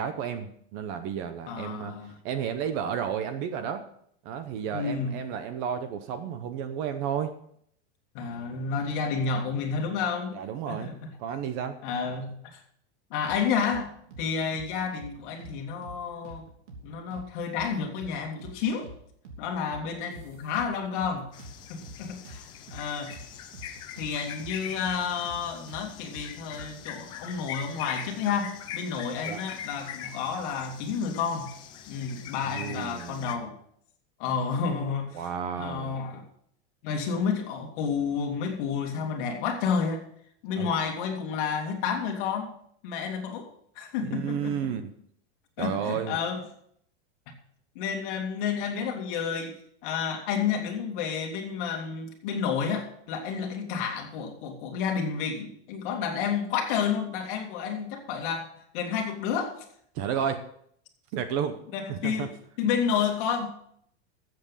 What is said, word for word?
gái của em, nên là bây giờ là à. em em thì em lấy vợ rồi, anh biết rồi đó. Đó thì giờ ừ. em em là em lo cho cuộc sống mà hôn nhân của em thôi. À, lo cho gia đình nhỏ của mình thôi đúng không? Dạ đúng rồi. Còn anh thì sao? À, à anh hả? Thì uh, gia đình của anh thì nó nó nó hơi trái ngược với nhà em một chút xíu. Đó là bên anh cũng khá là đông con. à, thì uh, như uh, nói chuyện về chỗ ông nội ông ngoại trước đi ha. Bên nội anh á, là cũng có là chín người con. Ừ, ba anh là con đầu. Ồ. Oh. Wow. Uh, ngày xưa mấy cụ mấy cụ sao mà đẹp quá trời. Bên ừ. ngoài của anh cũng là hết tám người con, mẹ là con út. ừ. Trời ơi. Ờ. nên nên em biết là bây giờ à, anh đứng về bên mà bên nội á, là anh là anh cả của của của gia đình mình. Anh có đàn em quá trời luôn, đàn em của anh chắc phải là gần hai chục đứa. Trời đất ơi, đẹp luôn. Thì, thì bên nội con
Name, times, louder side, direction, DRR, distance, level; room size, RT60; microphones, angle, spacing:
voice 1, 0.0-1.9 2.2-3.8 4.2-7.3 10.3-10.9 11.2-11.8 29.3-29.4 32.4-33.3 35.1-36.0 40.6-40.7 44.1-44.9 45.6-46.2 59.9-60.4 61.1-61.5 61.9-62.3, right 8 dB, 35° right, 9 dB, 0.8 m, -32 dB
voice 2, 1.5-2.1 4.7-5.2 8.1-10.3 10.7-11.1 11.8-12.6 13.1-16.5 16.8-18.9 19.4-21.3 21.7-23.1 24.0-31.5 31.9-33.6 34.2-35.2 35.6-36.2 36.8-40.0 40.4-42.5 42.8-43.5 43.8-44.7 45.6-46.4 47.7-58.5 58.7-59.6 61.7-62.3 62.6-63.5, left 6 dB, 45° left, 2 dB, 2.5 m, -30 dB
sound 1, 13.2-13.8 14.1-14.3 14.5-15.5 15.8-16.0 16.2-17.3 17.5-17.7 18.0-19.0 19.2-19.4 19.7-21.1 21.4-24.1 24.4-24.5 24.8-26.8, right 2 dB, 85° right, 3.3 m, -45 dB
sound 2, 21.3-33.4, left 9 dB, 15° left, 0.4 m, -42 dB
14.0 x 7.9 x 5.6 m, 0.67 s
supercardioid pair, 175°, 35 cm